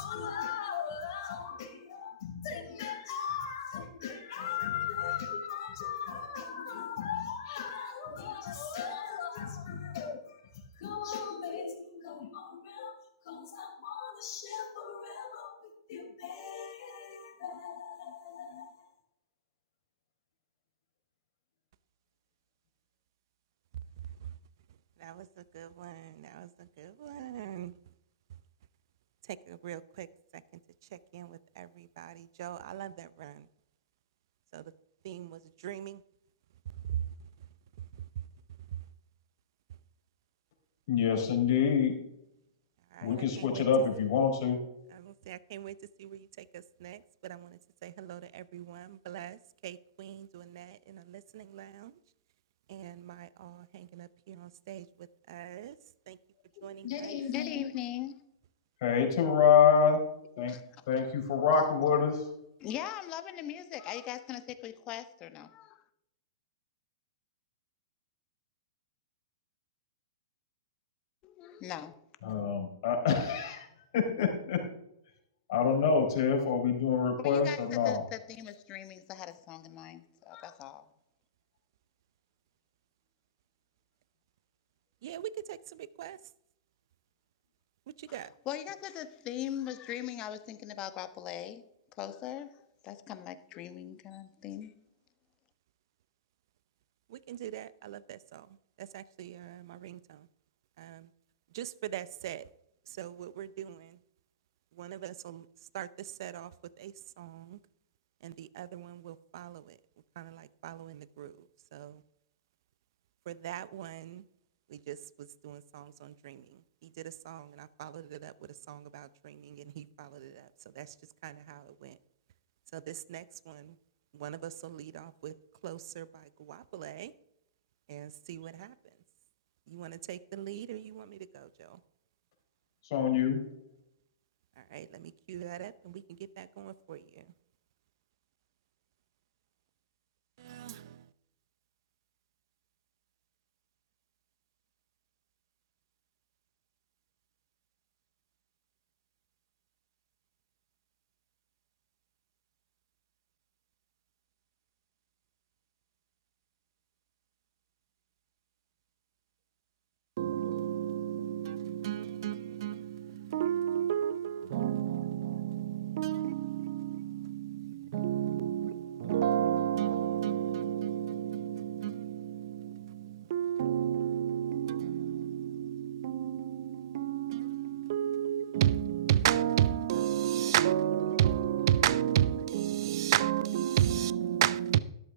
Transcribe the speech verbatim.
Oh, take me out, take me out. Come on, baby, come around, 'cause I wanna share forever with you, baby. That was a good one. That was a good one. Take a real quick second to check in with everybody. Joe, I love that run. So the theme was dreaming. Yes, indeed. Right, we can switch it up to, if you want to. I was gonna say I can't wait to see where you take us next, but I wanted to say hello to everyone. Bless, Kate Queen doing that in a listening lounge, and my all hanging up here on stage with us. Thank you for joining us. Good, good evening. Hey, Tara. Thank, thank you for rocking with us. Yeah, I'm loving the music. Are you guys gonna take requests or no? No. Um, I, I don't know, Tiff. Are we doing requests well, you guys or said no? The, the theme is streaming, so I had a song in mind. So that's all. Yeah, we could take some requests. What you got? Well, you guys said the theme was dreaming. I was thinking about Grappole Closer. That's kind of like dreaming kind of theme. We can do that. I love that song. That's actually uh, my ringtone. Um, just for that set. So what we're doing, one of us will start the set off with a song, and the other one will follow it. We're kind of like following the groove. So for that one, we just was doing songs on dreaming. He did a song, and I followed it up with a song about dreaming, and he followed it up. So that's just kind of how it went. So this next one, one of us will lead off with Closer by Grappole and see what happens. You want to take the lead, or you want me to go, Joe? It's on you. All right, let me cue that up, and we can get that going for you.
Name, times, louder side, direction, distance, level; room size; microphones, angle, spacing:
voice 1, 0.0-10.4 10.8-12.9 13.2-18.8 40.9-41.9 43.0-44.6 56.5-57.7 58.8-60.0 60.4-60.6 60.9-62.3 72.2-73.7 73.9-74.6 75.5-78.1 132.8-133.4, left 6 dB, 55° left, 4.2 m, -30 dB
voice 2, 25.5-26.5 26.8-27.7 29.5-30.1 31.1-33.4 34.5-34.6 35.0-36.0 42.9-43.1 45.0-46.2 46.5-49.4 49.6-51.9 52.7-54.8 55.3-55.7 56.1-56.2 56.6-56.9 85.0-85.6 86.0-86.2 88.1-88.3 97.3-98.4 98.8-100.0 100.8-101.1 101.5-102.4 103.0-103.9 104.8-105.4 105.7-105.9 106.2-106.5 106.8-106.9 107.2-107.6 108.2-109.6 110.2-111.3 111.7-112.0 113.3-114.2 114.7-115.0 115.4-116.4 117.3-118.3 118.7-120.4 120.8-120.9 121.2-121.9 122.7-123.7 124.2-125.3 125.6-126.1 126.5-127.1 127.9-128.7 129.7-131.5 134.7-136.0 136.4-137.0 140.4-140.9 160.2-184.8, right 11 dB, 60° right, 0.6 m, -34 dB
voice 3, 57.0-58.1 60.4-60.6 62.6-65.8 71.2-72.0 77.2-77.6 77.8-80.8 88.1-91.6 92.0-94.7, left 11 dB, 35° left, 1.2 m, -40 dB
12.5 x 11.5 x 3.5 m
hypercardioid pair, 120°, 2 cm